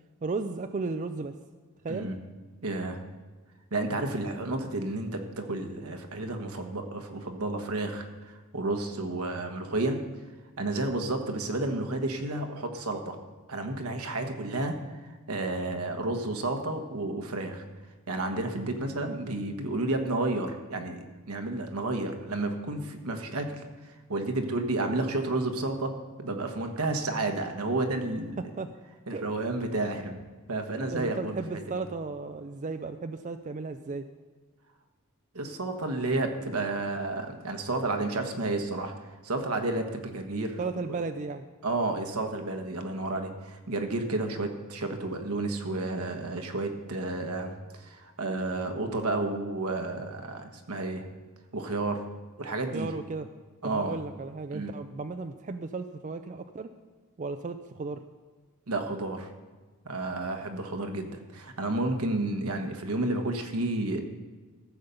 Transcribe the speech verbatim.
رز اكل الرز بس. تخيل. يا لا، انت عارف ال- نقطة ان انت بتاكل في اكلتك المفضلة مفضلة فراخ ورز وملوخية. انا زيك بالظبط، بس بدل الملوخية دي اشيلها واحط سلطة. انا ممكن اعيش حياتي كلها آه، رز وسلطة و- وفراخ. يعني عندنا في البيت مثلا بي- بيقولوا لي يا ابني غير، يعني نعمل نغير لما بيكون في ما فيش اكل. والدتي بتقول لي اعمل لك شوية رز بسلطة، ببقى في منتهى السعادة. يعني هو ده ال- الروقان بتاعي. ف- فانا طب زيك انت برضه في بتحب الحتة دي. السلطه ازاي بقى؟ بتحب السلطه تعملها ازاي؟ السلطة اللي هي بتبقى، يعني السلطة العادية مش عارف اسمها ايه الصراحة. السلطة العادية اللي هي بتبقى جرجير السلطه و... البلدي يعني. اه السلطة البلدي، الله ينور عليك. جرجير كده وشوية شبت وبقدونس وشوية آه، آه، قوطة بقى و آه، اسمها ايه، وخيار والحاجات خيار دي. وكده. طب هقول لك على اه حاجه، انت أمم. مثلا بتحب سلطه الفواكه اكتر ولا سلطه الخضار؟ لا خضار. آه، احب الخضار جدا. انا ممكن يعني في اليوم اللي باكلش فيه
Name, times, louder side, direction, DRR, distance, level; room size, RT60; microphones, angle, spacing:
voice 1, 0.2-1.3 1.8-2.1 28.4-28.7 29.1-29.3 30.9-34.1 40.6-41.5 52.7-53.3 53.6-56.7 57.2-58.0, right 3 dB, 35° right, 8 dB, 0.4 m, -35 dB
voice 2, 2.6-3.0 3.7-10.0 10.6-13.2 13.5-14.8 15.3-17.6 18.1-28.4 29.1-30.2 30.5-31.6 35.3-38.9 39.2-40.6 40.9-41.0 41.6-51.1 51.5-52.1 52.4-52.9 53.6-54.0 54.5-54.7 58.7-59.3 59.8-64.0, right 2 dB, 80° right, 5 dB, 1.3 m, -31 dB
14.5 x 5.2 x 6.9 m, 1.3 s
head